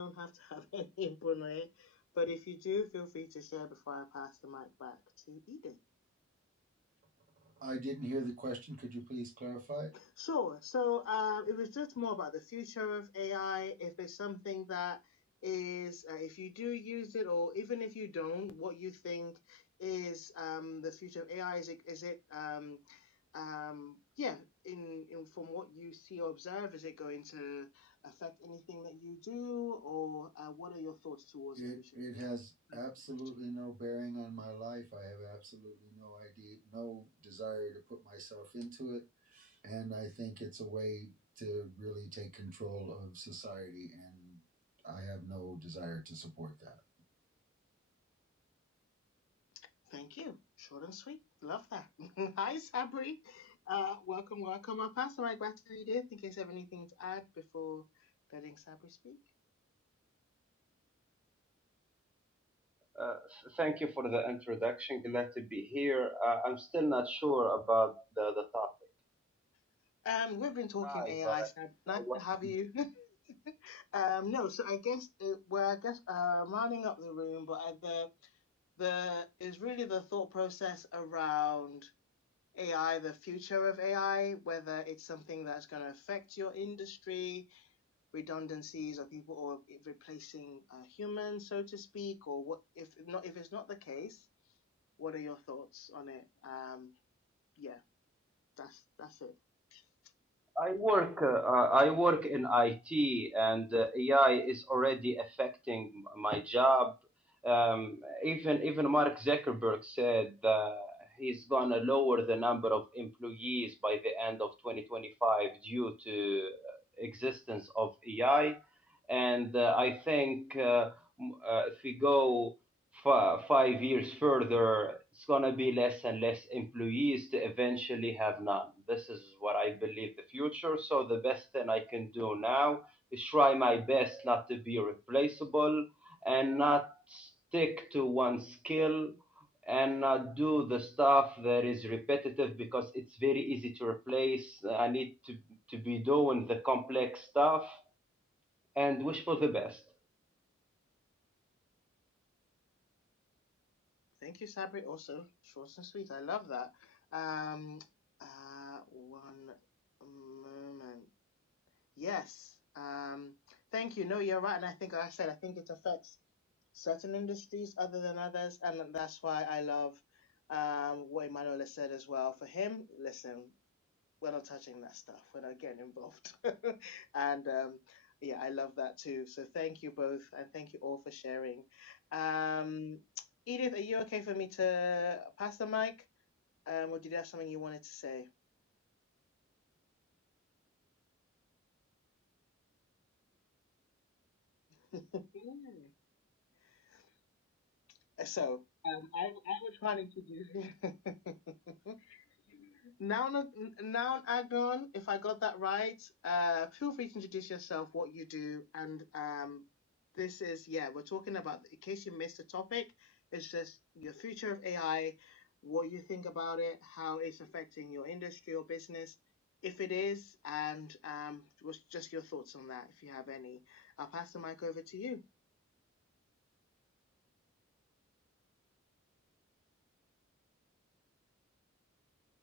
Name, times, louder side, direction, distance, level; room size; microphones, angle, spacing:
voice 1, 0.0-1.9 2.1-5.0 5.3-5.8 10.2-15.0 15.4-23.0 23.3-31.8 32.1-32.2 49.9-57.8 58.3-59.2 70.0-78.1 78.8-81.9 82.5-87.6 88.1-94.2 95.0-96.9 97.6-97.8 98.6-99.3 99.7-99.8 154.2-157.8 158.2-159.6 160.0-161.1 162.0-166.2 166.7-169.9 170.5-173.5 174.2-183.0 183.5-185.9 186.7-188.3 194.9-195.0 195.4-195.9 198.2-198.6 198.8-201.3 201.9-209.6 210.1-212.9 213.3-219.1 219.6-225.2, left 6 dB, 80° left, 0.4 m, -39 dB
voice 2, 7.6-9.9 31.6-44.4 44.8-46.8, right 2 dB, 40° right, 0.7 m, -43 dB
voice 3, 63.0-68.7 70.8-71.5 71.9-72.2 100.6-106.9 107.4-118.6 119.1-122.5 123.0-125.0 125.3-132.8 133.1-139.1 139.6-145.4 145.7-147.8 148.8-149.8, equal, 5° right, 0.5 m, -31 dB
3.0 x 2.1 x 3.3 m
head